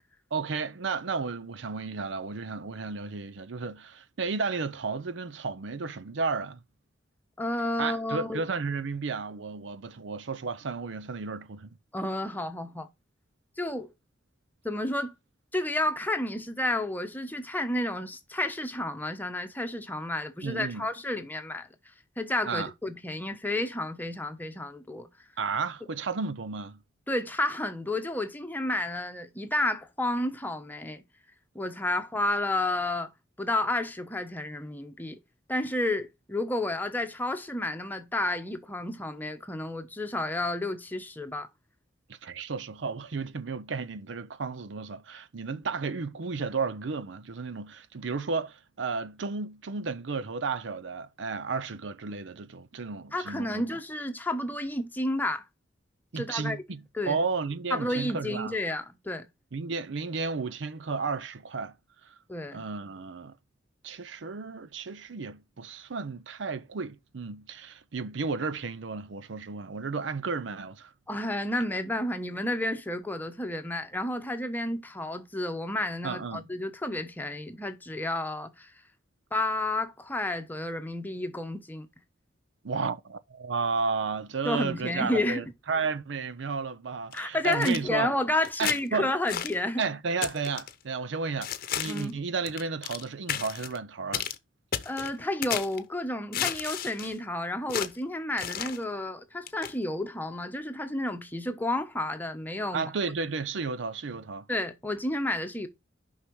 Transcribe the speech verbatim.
OK，那那我我想问一下了，我就想我想了解一下，就是那意大利的桃子跟草莓都什么价儿啊？哎，折折嗯算成人民币啊，我我不我说实话，算欧元算的有点儿头疼。嗯，好好好，就怎么说，这个要看你是在我是去菜那种菜市场嘛，相当于菜市场买的，不是在超嗯市里面买的，它价格就嗯啊会便宜非常非常非常多。啊，会差这么多吗？对，差很多。就我今天买了一大筐草莓，我才花了不到二十块钱人民币。但是如果我要在超市买那么大一筐草莓，可能我至少要六七十吧。不是，说实话，我有点没有概念，你这个框是多少？你能大概预估一下多少个吗？就是那种，就比如说，呃，中中等个头大小的，哎，二十个之类的这种这种它可能就形容的吗？是差不多一斤吧，一就大概斤一对，哦，零差不多点五千一斤这克是吧？样。对零点零点五千克二十块，对，嗯、其实其实也不算太贵，嗯，比比我这儿便宜多了。我说实话，我这儿都按个儿卖，我操。哎，那没办法，你们那边水果都特别卖，然后他这边桃子，我买的那个桃嗯嗯，子就特别便宜，它只要八块左右人民币一公斤，哇哇，就很这个便宜，价格也太美妙了吧！而且哎，我跟很甜。你说，我刚刚吃了哎不，一颗，很甜。哎，等一下等一下等一下，我先问一下，你你你嗯，意大利这边的桃子是硬桃还是软桃啊？呃，它有各种，它也有水蜜桃，然后我今天买的那个，它算是油桃吗？就是它是那种皮是光滑的，没有啊，毛。对对对，是油桃是油桃。对，我今天买的是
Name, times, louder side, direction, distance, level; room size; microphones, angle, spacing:
voice 1, 0.3-6.6 7.8-11.7 20.4-20.9 22.4-22.7 25.4-26.8 42.1-53.6 56.1-58.6 59.5-61.7 62.0-62.1 62.5-63.3 63.8-70.9 76.0-76.4 82.6-88.1 88.6-89.1 89.8-94.3 102.7-104.5, right 4 dB, 70° right, 0.6 m, -33 dB
voice 2, 7.4-8.4 11.9-12.9 13.6-13.9 14.6-15.1 15.5-21.7 22.2-25.1 27.1-31.0 31.5-33.1 33.4-35.2 35.5-41.5 53.1-55.4 56.1-56.6 56.9-57.2 57.7-59.3 62.3-62.7 71.1-78.7 79.3-81.9 84.4-85.4 87.1-89.8 91.9-92.2 94.8-102.9 104.5-105.7, left 1 dB, 10° left, 1.1 m, -31 dB
sound 1, 87.1-87.8 88.4-88.8 89.3-89.6 90.2-90.7 91.4-92.1 92.5-93.0 93.3-93.8 94.1-94.4 94.7-95.8 96.3-97.2 97.7-97.9 98.4-98.8 99.5-99.7, left 9 dB, 50° left, 0.8 m, -33 dB
6.6 x 5.6 x 4.7 m
head